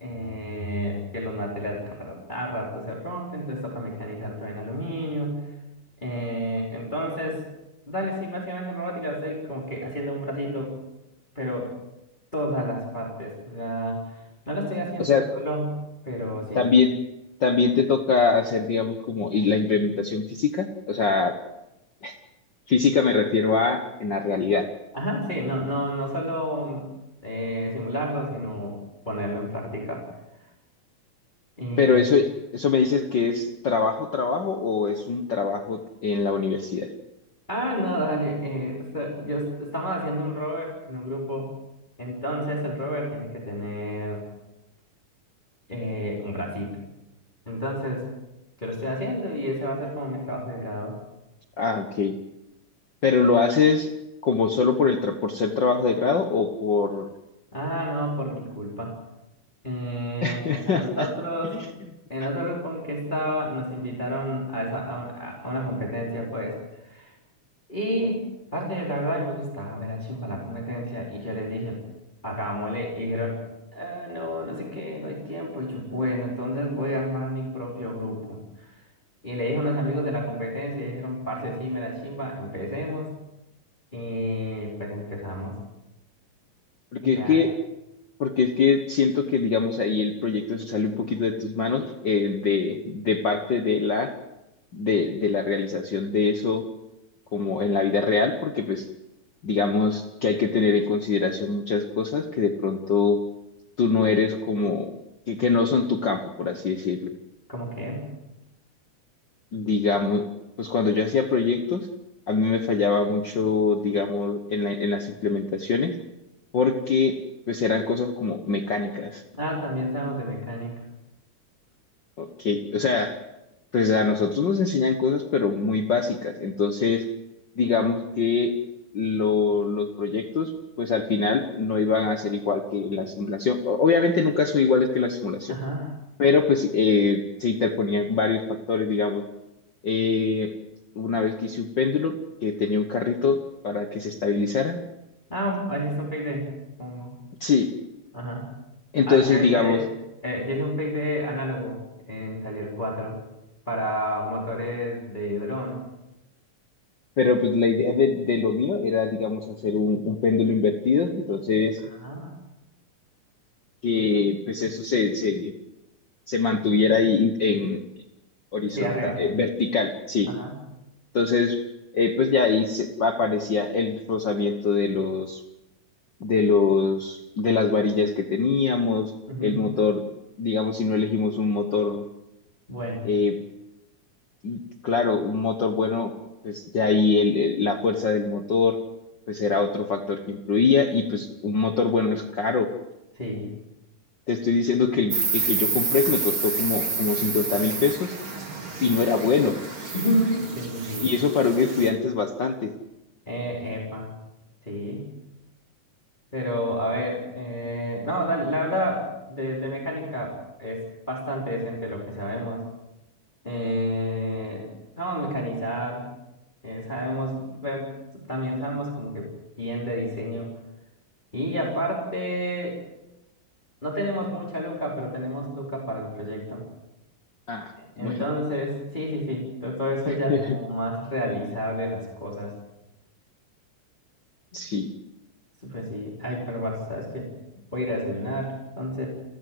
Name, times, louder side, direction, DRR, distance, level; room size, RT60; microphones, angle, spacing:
voice 1, 0.0-5.4 6.0-7.5 7.9-10.7 11.3-11.7 12.3-14.2 14.5-16.6 24.9-26.8 27.2-28.8 29.0-30.0 31.6-32.2 37.5-41.5 42.0-44.3 45.7-46.8 47.5-48.0 48.6-50.9 57.5-59.0 59.6-61.7 62.1-66.6 66.8-67.1 67.7-68.3 68.5-71.8 72.2-73.4 73.7-78.7 79.2-83.2 83.9-85.5 87.0-87.4 107.5-108.2 119.3-120.8 135.5-135.9 145.3-146.5 146.8-147.1 148.1-148.5 149.1-149.8 150.2-151.8 152.1-153.2 153.7-155.8 162.0-162.3 168.7-169.2 170.2-170.6 179.3-179.7 182.7-183.0 193.1-193.5 199.9-201.1 203.3-204.1 204.6-205.1 206.3-212.6 213.4-214.7 215.0-216.1 216.6-217.9 218.1-219.3 219.6-220.5 221.3-222.8 223.8-226.6 227.8-232.5 235.6-237.3 237.7-239.1, equal, 15° left, -2 dB, 4.4 m, -30 dB
voice 2, 16.5-16.9 17.4-21.3 22.0-22.2 22.7-24.7 31.8-36.9 51.6-52.2 53.0-53.9 54.2-57.1 60.2-61.1 61.5-61.6 86.9-87.5 88.2-94.1 94.7-96.6 97.3-98.9 99.4-103.2 103.8-104.9 105.3-107.0 109.5-110.3 110.6-111.9 112.3-115.9 116.5-117.2 117.5-119.2 122.2-123.2 123.7-127.0 127.6-128.5 128.9-130.5 130.8-135.6 136.2-139.2 139.8-140.5 141.0-142.2 142.4-143.4 143.6-144.8 147.4-147.7 148.9-149.8 157.2-161.8 163.8-165.5 166.3-167.8 168.5-168.9 169.2-170.3 171.1-171.6 171.9-175.4 176.2-179.1 179.4-180.0 180.4-182.0 183.0-183.4 184.4-186.1 186.4-188.8 189.3-192.7 194.3-198.1 198.8-199.6 201.0-202.7 227.5-228.2 230.1-230.6 234.5-234.9, left 5 dB, 55° left, 6 dB, 1.3 m, -23 dB
Insect, 195.1-201.9, right 4 dB, 40° right, 3.9 m, -29 dB
30.0 x 14.0 x 7.9 m, 0.94 s
omnidirectional pair, 3.6 m